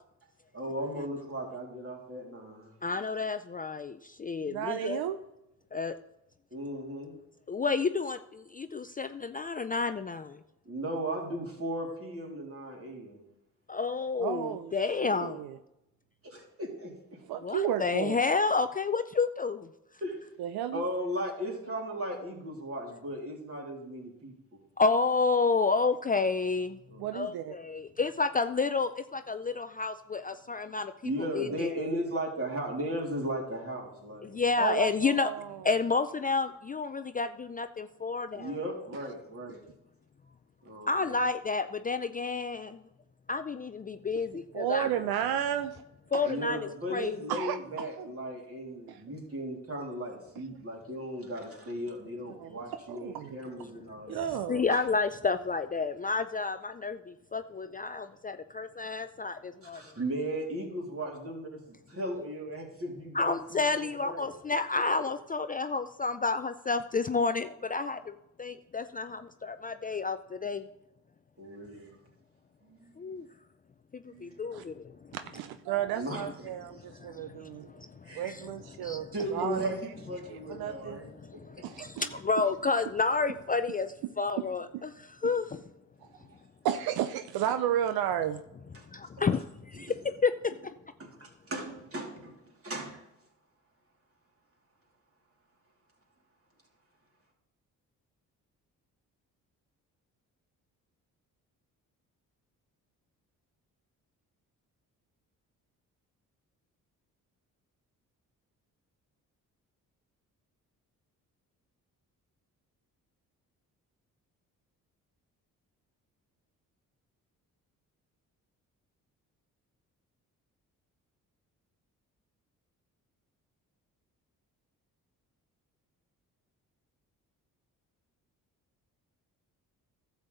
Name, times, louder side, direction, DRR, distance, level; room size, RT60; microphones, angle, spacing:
voice 1, 0.5-2.7 6.5-7.1 10.6-13.2 16.2-17.2 20.0-20.2 20.7-24.3 26.9-27.1 31.0-34.3 38.3-39.6 40.6-41.2 46.2-54.2 59.6-64.3 71.4-71.9 72.7-73.1 74.0-74.3 75.9-76.2 78.0-78.3 79.1-81.4 88.7-88.8 89.2-89.3 89.8-90.0 91.0-92.4 92.6-93.0, equal, 40° right, -1 dB, 3.1 m, -36 dB
voice 2, 2.8-5.0 5.7-6.0 7.5-10.4 13.7-15.4 17.4-19.7 24.8-26.8 27.1-30.9 31.3-31.8 34.2-35.3 35.6-38.6 40.9-42.8 43.3-44.9 46.1-47.2 54.5-59.8 63.1-68.1 68.4-70.6 73.0-73.3 73.9-74.9 76.8-78.4 78.8-79.0 81.2-85.6 88.9-90.7, left 4 dB, 25° left, 10 dB, 0.4 m, -30 dB
voice 3, 4.4-5.2 14.2-14.7 15.0-15.6 17.3-18.2 20.4-20.8 27.0-27.6 34.6-35.6 44.5-45.8 47.3-48.1 48.9-49.0 52.4-53.4 54.1-54.9 74.5-74.6 75.1-77.7 78.1-79.8 80.3-81.0 81.6-81.9 86.0-86.1 86.6-88.4, right 10 dB, 75° right, 10 dB, 0.5 m, -33 dB
11.5 x 7.3 x 4.0 m, 0.87 s
supercardioid pair, 60°, 37 cm